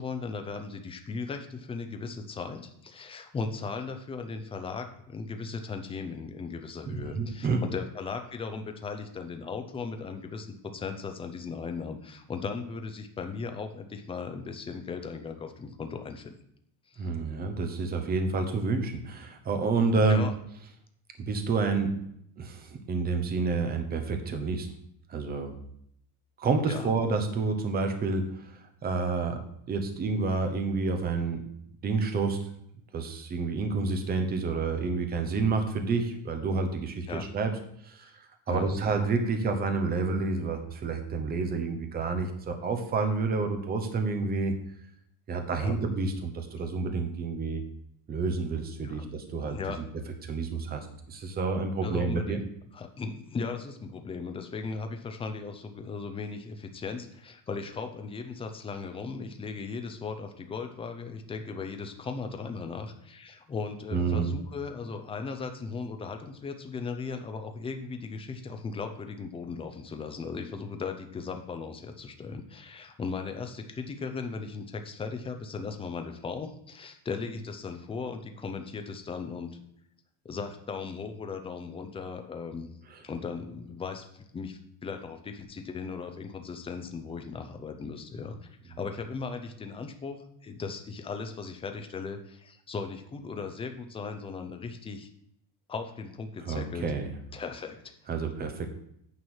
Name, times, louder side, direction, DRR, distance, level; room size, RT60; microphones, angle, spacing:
voice 1, 0.0-16.3 16.9-17.1 20.1-20.3 26.7-26.9 37.1-37.2 38.5-38.7 45.6-45.8 48.8-49.1 49.5-49.8 51.8-52.4 52.7-79.6 80.2-82.7 83.0-95.1 95.7-96.9 97.3-98.0, left 4 dB, 15° left, 6 dB, 0.5 m, -37 dB
voice 2, 6.9-7.6 17.0-20.2 21.3-21.9 22.4-24.7 25.1-25.5 26.4-29.4 29.7-31.4 31.8-32.4 32.9-37.1 37.3-37.5 37.8-44.5 45.3-47.6 48.1-49.6 50.2-52.4 63.9-64.4 82.9-83.0 96.4-97.1 98.1-98.7, right 4 dB, 20° right, 6 dB, 0.9 m, -29 dB
9.6 x 4.4 x 6.4 m, 0.72 s
cardioid pair, 175°, 44 cm